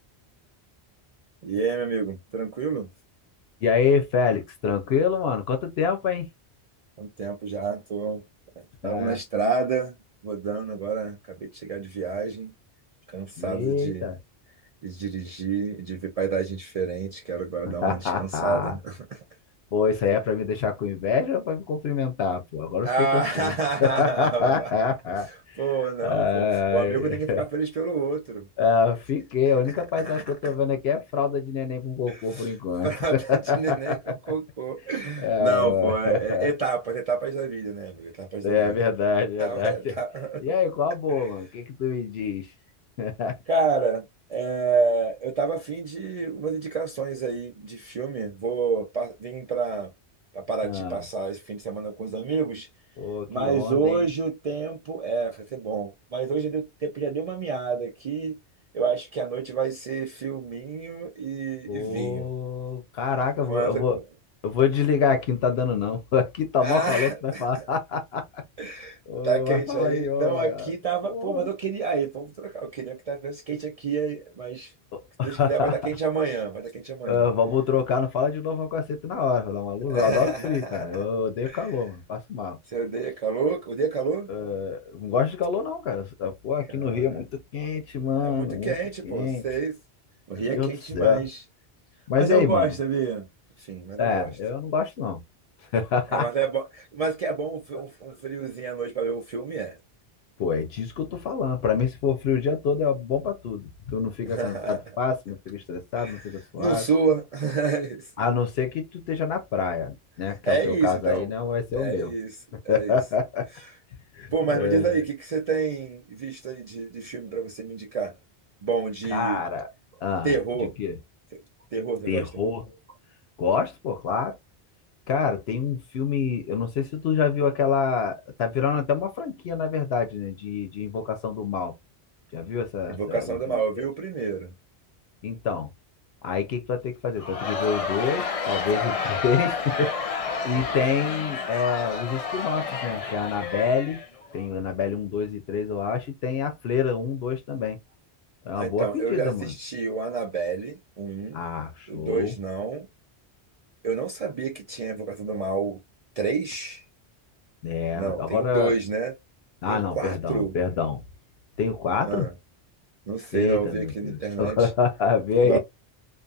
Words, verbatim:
E aí, meu amigo, tranquilo? E aí, Félix, tranquilo, mano? Quanto tempo, hein? Há um tempo já, tô, tava na É, estrada, rodando agora, acabei de chegar de viagem, cansado de, eita. de dirigir, de ver paisagem diferente, quero agora dar uma descansada. Pô, isso aí é pra me deixar com inveja ou pra me cumprimentar, pô? Agora eu fiquei confuso. Ah! Pô, não, pô, o amigo tem que ficar Ai, feliz pelo outro. ah, fiquei. A única paisagem que eu tô vendo aqui é fralda de neném com cocô por enquanto. Tá de neném com cocô. Não, pô, é, é É, etapas, etapas da vida, né, amigo? Etapas da é vida. verdade, Etapa, verdade. etapa. E aí, qual a boa, mano? O que que tu me diz? Cara, é, eu tava afim de umas indicações aí de filme. Vou pa- vim pra, pra Paraty Ah, passar esse fim de semana com os amigos, pô, que mas onda, hein? hoje o tempo. É, vai ser bom. Mas hoje o tempo já deu uma miada aqui. Eu acho que a noite vai ser filminho e, e vinho. Ô, caraca, eu vou, eu Quando- vou, eu vou desligar aqui, não tá dando não. Aqui tá mó calor, tu vai falar. Tá Ô, vai quente falar aí? aí, Não, ô. aqui tava. Pô, mas Ô. eu queria. Aí, vamos trocar. Eu queria que tivesse quente aqui, aí, mas se Deus quiser, vai estar quente amanhã. Vai estar quente amanhã. Ah, vamos trocar, não fala de novo com a cacete na hora, pelo maluco. Eu adoro frio, cara. Eu odeio calor, mano. Passo mal. Você odeia calor? Odeia calor? Ah, não gosto de calor, não, cara. Pô, aqui no Rio é Ah, muito quente, é mano. muito Muito quente, pô. quente. Vocês. O Meu Rio é Deus do quente céu. demais. Mas Mas e eu aí, gosto, mano? sabia? Enfim, mas eu É, gosto. eu não gosto, não. É, mas é bom. Mas que é bom um, fi- um, um friozinho à noite pra ver o filme, é. Pô, é disso que eu tô falando. Pra mim, se for frio o dia todo, é bom pra tudo. Tu não fica cansado fácil, não fica estressado, não fica Não suado. sua. É isso. A não ser que tu esteja na praia, né? Que é o É teu isso, caso aí, então. não vai ser o É meu. isso. É isso. Pô, mas me diz aí, o É, que que você tem visto aí de, de filme pra você me indicar? Bom, de cara, ah, de terror. quê? Terror, você gosta? Terror. Gosto, pô, claro. Cara, tem um filme, eu não sei se tu já viu aquela. Tá virando até uma franquia, na verdade, né? De, de Invocação do Mal. Já viu essa, essa- Invocação do Mal, eu vi o primeiro. Então, aí o que que tu vai ter que fazer? Tu vai ter que ver o dois, talvez o três. E tem é, os spin-offs, né? Tem a Annabelle, tem a Annabelle um, dois e três, eu acho, e tem a Freira um, dois também. É uma Ah, boa então, eu já pedida, mano. assisti o Annabelle, o um, Ah, o dois show. não. Eu não sabia que tinha Invocação do Mal três. É, Não, tem o agora. dois, né? Tem Ah, o não, perdão, quatro. perdão. Tem o quatro? Ah, não sei, não, eu Eita, vi meu aqui na Deus. internet. Vê aí.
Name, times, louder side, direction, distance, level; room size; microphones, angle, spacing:
voice 1, 1.4-2.9 7.0-8.2 8.8-10.0 10.2-12.5 13.1-14.1 14.8-19.0 22.8-24.7 25.6-28.5 30.0-30.5 32.1-32.5 32.8-33.3 33.6-34.0 34.3-38.8 39.4-40.5 41.1-41.3 43.5-49.9 50.3-52.7 53.3-58.4 58.7-62.3 63.5-63.8 66.6-67.6 68.6-69.0 69.2-74.7 75.2-77.3 79.9-81.0 81.5-81.7 82.7-84.3 86.7-87.1 88.2-89.8 90.3-91.4 92.2-93.3 93.6-94.3 96.1-99.8 104.3-104.8 106.0-106.3 106.6-108.1 110.5-111.3 111.7-112.4 112.6-113.0 114.3-118.1 118.6-119.4 120.2-120.7 121.3-121.4 121.7-122.6 132.9-134.5 148.5-151.4 151.9-152.9 153.8-155.8 156.2-156.8 157.9-159.1 159.7-160.5 162.0-162.3 163.1-164.7 165.4-165.6, right 5 dB, 65° right, 0.3 m, -28 dB
voice 2, 3.6-6.3 8.8-9.2 13.4-14.2 17.8-18.8 19.7-23.5 23.8-25.6 26.0-27.4 28.6-34.0 35.2-36.5 38.4-39.9 40.4-42.5 43.0-43.4 50.6-51.0 53.0-54.1 61.7-64.0 64.4-68.4 69.1-70.7 71.0-71.5 74.9-75.7 77.1-82.6 84.3-88.7 89.0-89.4 90.3-91.2 92.1-92.8 94.0-95.2 95.7-96.3 100.4-106.8 108.2-112.1 112.7-113.5 114.1-115.0 119.1-119.7 120.0-120.3 120.8-121.0 122.1-122.8 123.4-124.4 125.1-131.7 132.3-133.8 135.2-135.7 136.2-144.0 144.3-147.8 148.5-149.5 151.3-152.3 157.6-158.7 159.6-161.0 161.6-162.3 163.3-165.6, left 6 dB, 70° left, 0.8 m, -26 dB
Crowd, 137.2-144.5, left 5 dB, 55° left, 0.4 m, -30 dB
2.5 x 2.3 x 2.5 m
omnidirectional pair, 1.1 m